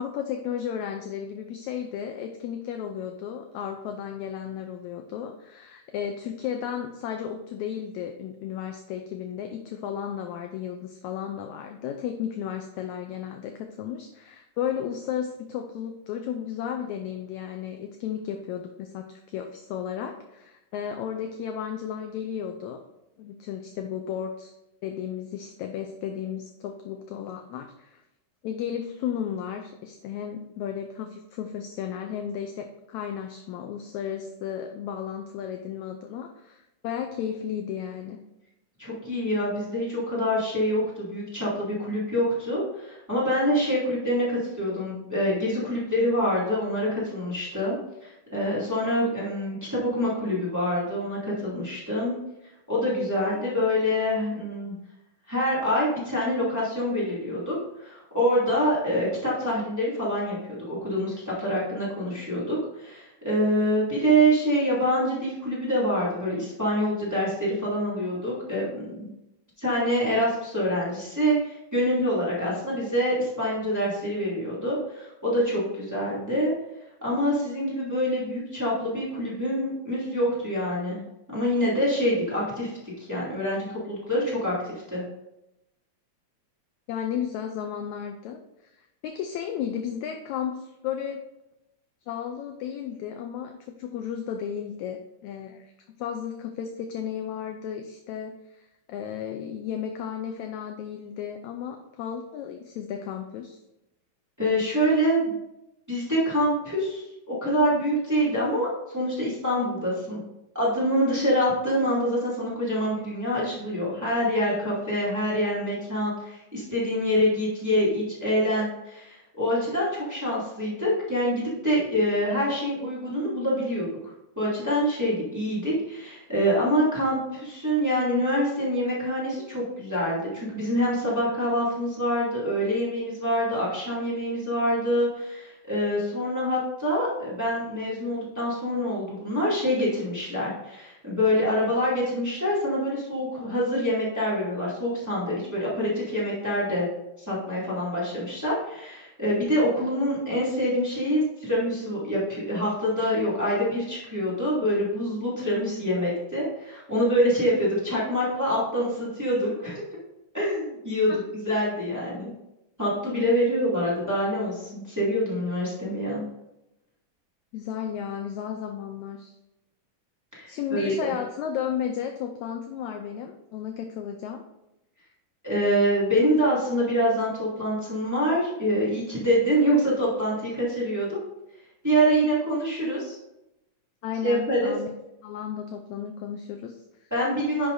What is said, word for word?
Avrupa Teknoloji Öğrencileri gibi bir şeydi. Etkinlikler oluyordu. Avrupa'dan gelenler oluyordu. Ee, Türkiye'den sadece ODTÜ değildi ün- üniversite ekibinde. İTÜ falan da vardı, Yıldız falan da vardı. Teknik üniversiteler genelde katılmış. Böyle uluslararası bir topluluktu. Çok güzel bir deneyimdi yani. Etkinlik yapıyorduk mesela Türkiye ofisi olarak. Ee, oradaki yabancılar geliyordu. Bütün işte bu board dediğimiz işte B E S dediğimiz toplulukta olanlar. E, gelip sunumlar işte hem böyle hafif profesyonel hem de işte kaynaşma, uluslararası bağlantılar edinme adına bayağı keyifliydi yani. Çok iyi ya. Bizde hiç o kadar şey yoktu. Büyük çaplı bir kulüp yoktu. Ama ben de şey kulüplerine katılıyordum. Ee, gezi kulüpleri vardı. Onlara katılmıştım. Ee, sonra em, kitap okuma kulübü vardı. Ona katılmıştım. O da güzeldi. Böyle hmm, her ay bir tane lokasyon belirliyorduk. Orada e, kitap tahlilleri falan yapıyorduk. Okuduğumuz kitaplar hakkında konuşuyorduk. Ee, bir de şey yabancı dil kulübü de vardı. Böyle İspanyolca dersleri falan alıyorduk. Ee, bir tane Erasmus öğrencisi gönüllü olarak aslında bize İspanyolca dersleri veriyordu. O da çok güzeldi. Ama sizin gibi böyle büyük çaplı bir kulübümüz yoktu yani. Ama yine de şeydik, aktiftik yani. Öğrenci toplulukları çok aktifti. Yani ne güzel zamanlardı. Peki şey miydi? Bizde kampüs böyle pahalı değildi ama çok çok ucuz da değildi. Ee, çok fazla kafe seçeneği vardı işte e, yemekhane fena değildi ama pahalı mı sizde kampüs? Ee, şöyle bizde kampüs o kadar büyük değildi ama sonuçta İstanbul'dasın. Adımını dışarı attığın anda zaten sana kocaman bir dünya açılıyor. Her yer kafe, her yer mekan, istediğin yere git, ye, iç, eğlen. O açıdan çok şanslıydık. Yani gidip de e, her şeyin uygununu bulabiliyorduk. Bu açıdan şeydik, iyiydik. E, ama kampüsün yani üniversitenin yemekhanesi çok güzeldi. Çünkü bizim hem sabah kahvaltımız vardı, öğle yemeğimiz vardı, akşam yemeğimiz vardı. E, sonra hatta ben mezun olduktan sonra oldu bunlar şey getirmişler. Böyle arabalar getirmişler sana böyle soğuk hazır yemekler veriyorlar. Soğuk sandviç böyle aperatif yemekler de satmaya falan başlamışlar. Ee, Bir de okulumun en sevdiğim şeyi tiramisu yapıyor. Haftada yok ayda bir çıkıyordu. Böyle buzlu tiramisu yemekti. Onu böyle şey yapıyorduk. Çakmakla alttan ısıtıyorduk. Yiyorduk. Güzeldi yani. Tatlı bile veriyorlardı. Daha ne olsun. Seviyordum üniversitemi ya. Güzel ya, güzel zamanlar. Şimdi iş Öyle. hayatına dönmece toplantım var benim. Ona katılacağım. Ee, benim de aslında birazdan toplantım var. Ee, iyi ki dedin. Yoksa toplantıyı kaçırıyordum. Bir ara yine konuşuruz. Şey Aynen yaparız. kahve falan da toplanır konuşuruz. Ben bir gün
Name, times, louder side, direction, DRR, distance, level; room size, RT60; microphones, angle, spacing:
voice 1, 0.0-22.8 23.2-24.5 24.8-28.0 28.4-38.2 86.9-88.4 88.7-91.2 92.1-95.6 96.0-103.6 161.1-161.2 167.5-169.3 170.5-174.4 182.2-182.3 184.0-184.9 185.2-187.1, left 8 dB, 80° left, 5 dB, 1.6 m, -34 dB
voice 2, 38.8-47.8 48.0-52.1 52.7-54.7 55.3-69.1 69.6-76.5 77.0-81.0 81.3-82.8 83.1-85.0 104.4-105.3 105.9-107.0 107.3-108.7 108.9-110.2 110.5-146.9 147.3-159.8 160.3-162.3 162.8-166.2 170.3-170.9 175.4-181.2 181.8-183.2 184.2-184.7 187.1-187.7, equal, 5° right, -7 dB, 1.9 m, -26 dB
10.5 x 6.4 x 2.7 m, 0.90 s
omnidirectional pair, 3.9 m